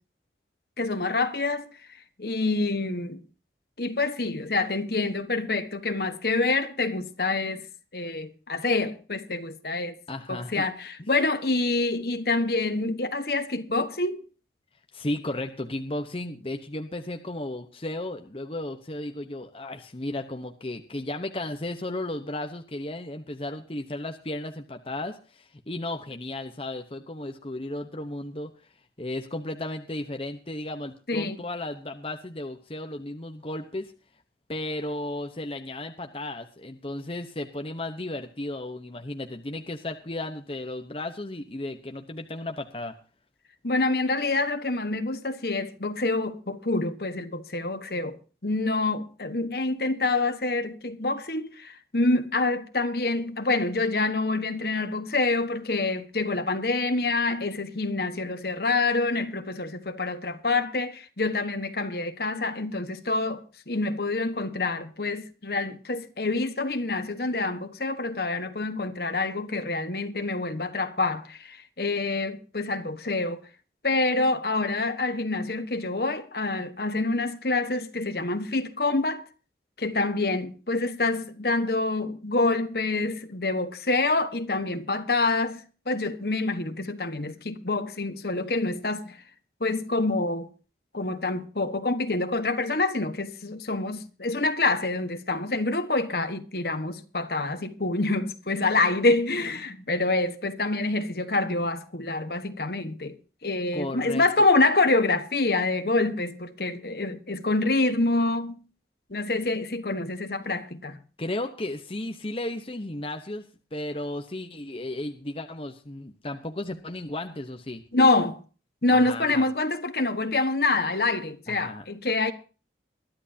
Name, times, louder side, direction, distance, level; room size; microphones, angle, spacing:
voice 1, 0.8-1.7 2.2-3.2 3.8-7.6 7.9-10.0 10.3-14.2 31.1-31.4 43.6-73.4 73.8-79.3 79.8-89.2 89.6-90.5 90.9-103.2 103.4-108.6 109.1-111.0 117.9-118.4 118.8-122.3, left 3 dB, 55° left, 1.3 m, -26 dB
voice 2, 10.1-10.6 14.9-28.5 29.0-33.9 34.5-42.9 103.7-104.5 111.2-117.8 118.9-119.4 121.5-121.8, left 1 dB, 30° left, 1.0 m, -34 dB
21.5 x 12.5 x 2.8 m
head